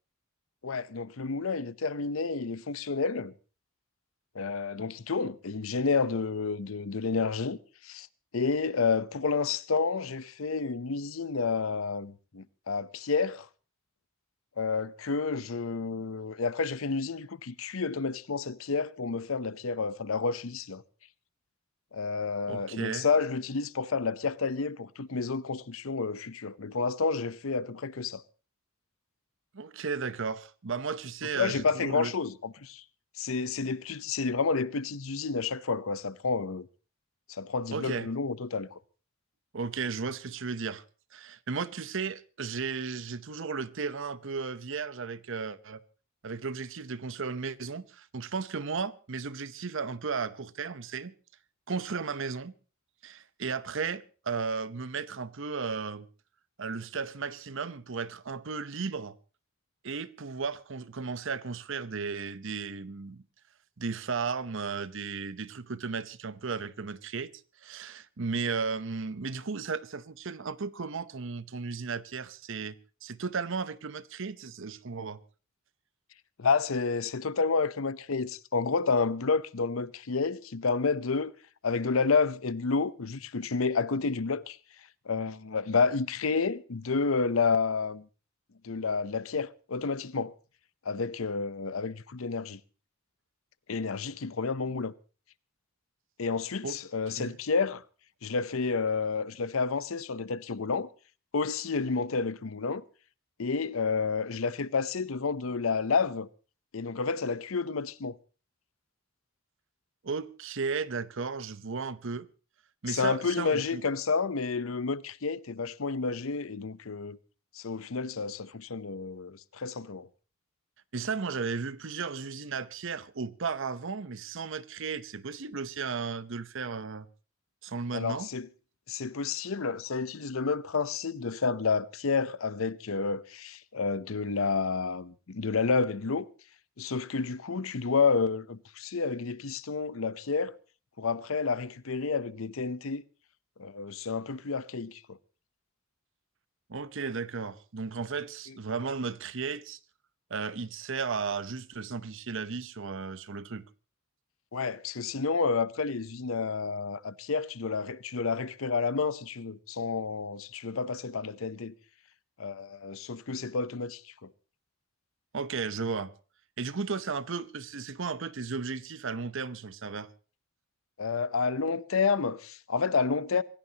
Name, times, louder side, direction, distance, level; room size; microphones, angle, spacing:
voice 1, 0.6-3.3 4.3-7.6 7.8-8.1 8.3-13.5 14.6-20.8 21.9-28.2 31.4-32.8 33.2-36.7 37.3-38.7 76.4-81.3 81.6-84.6 85.1-88.0 88.6-90.3 90.9-92.6 93.7-94.9 96.2-97.8 98.2-100.9 101.3-102.8 103.4-106.3 106.7-108.2 112.9-117.2 117.5-120.1 127.9-128.5 128.9-136.3 136.8-140.5 141.0-143.0 143.6-145.2 154.5-161.7 162.4-164.3 171.0-173.4, left 4 dB, 80° left, 0.7 m, -30 dB
voice 2, 22.5-23.1 29.5-32.1 37.7-38.1 39.5-40.8 41.1-45.8 46.2-51.1 51.7-52.5 53.0-56.1 56.6-59.1 59.8-63.2 63.8-67.3 67.6-72.8 73.0-75.2 96.6-96.8 97.2-97.4 110.0-112.3 112.8-113.8 120.9-127.1 127.6-128.3 146.7-149.8 150.3-153.6 165.3-166.1 166.6-170.1, right 5 dB, 65° right, 0.8 m, -34 dB
26.0 x 16.5 x 2.9 m
head